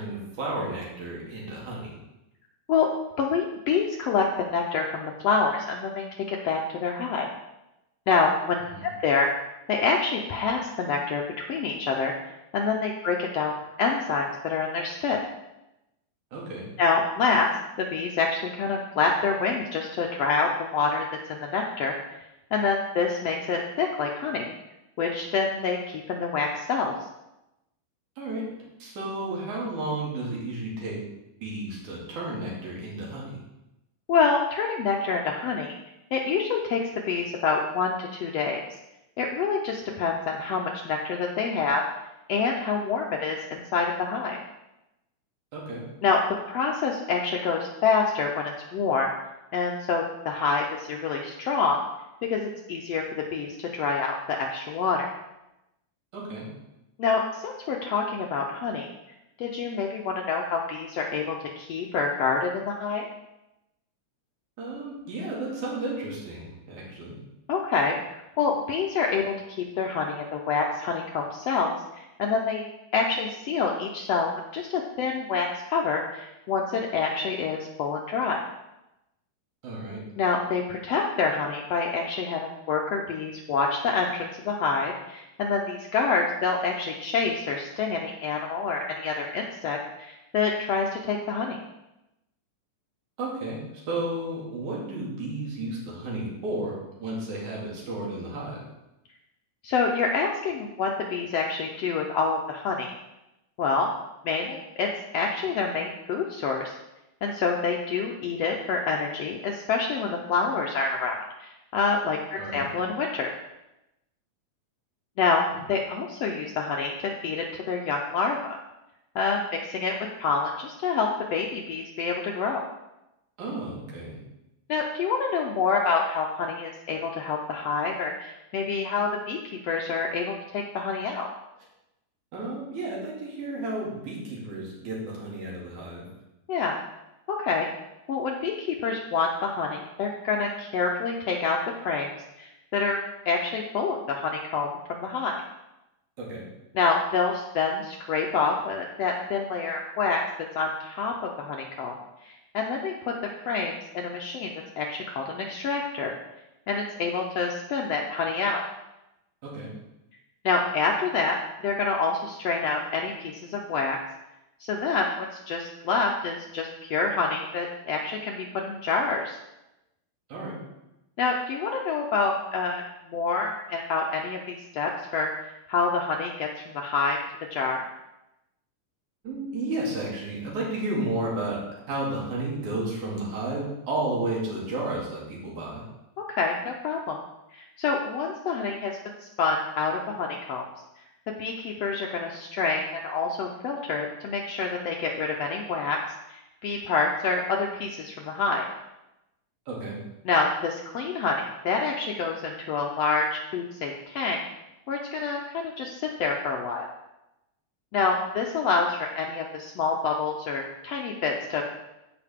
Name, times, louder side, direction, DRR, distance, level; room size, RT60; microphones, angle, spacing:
voice 1, 0.0-2.0 8.7-8.8 16.3-16.7 28.2-28.5 28.8-31.0 31.4-33.4 45.5-45.8 56.1-56.5 64.6-67.2 79.6-80.0 93.2-93.6 93.9-98.6 112.4-112.7 115.5-115.6 123.4-124.2 132.3-136.1 146.2-146.5 159.4-159.7 170.3-170.6 179.2-181.6 181.9-185.8 199.7-200.0, right 2 dB, 65° right, -4 dB, 3.6 m, -32 dB
voice 2, 3.2-7.3 8.1-9.3 9.7-12.1 12.5-15.2 16.8-17.5 17.8-21.9 22.5-24.5 25.0-26.9 34.1-35.7 36.1-36.8 37.1-38.6 39.2-41.8 42.3-44.4 46.0-49.1 49.5-51.8 52.3-53.0 53.3-55.1 57.0-58.9 59.4-63.1 67.5-69.3 69.8-72.6 72.9-78.4 80.2-91.6 99.6-102.9 103.6-103.9 104.2-104.9 105.1-106.7 107.2-113.3 115.2-115.4 115.7-116.9 117.2-118.6 119.1-122.6 124.7-129.4 129.6-131.3 136.5-136.8 137.3-137.7 138.1-141.6 141.8-142.1 142.4-143.0 143.3-145.4 146.7-150.2 150.6-151.9 152.2-152.9 153.4-156.1 156.7-158.6 160.4-164.0 164.7-165.1 165.5-169.4 171.2-175.3 175.7-177.2 177.5-177.8 186.3-187.2 187.5-190.7 191.4-196.0 196.3-198.7 200.2-204.4 204.9-206.9 207.9-211.7, left 5 dB, 85° left, 1 dB, 1.4 m, -27 dB
15.0 x 5.0 x 3.6 m, 0.91 s
omnidirectional pair, 3.8 m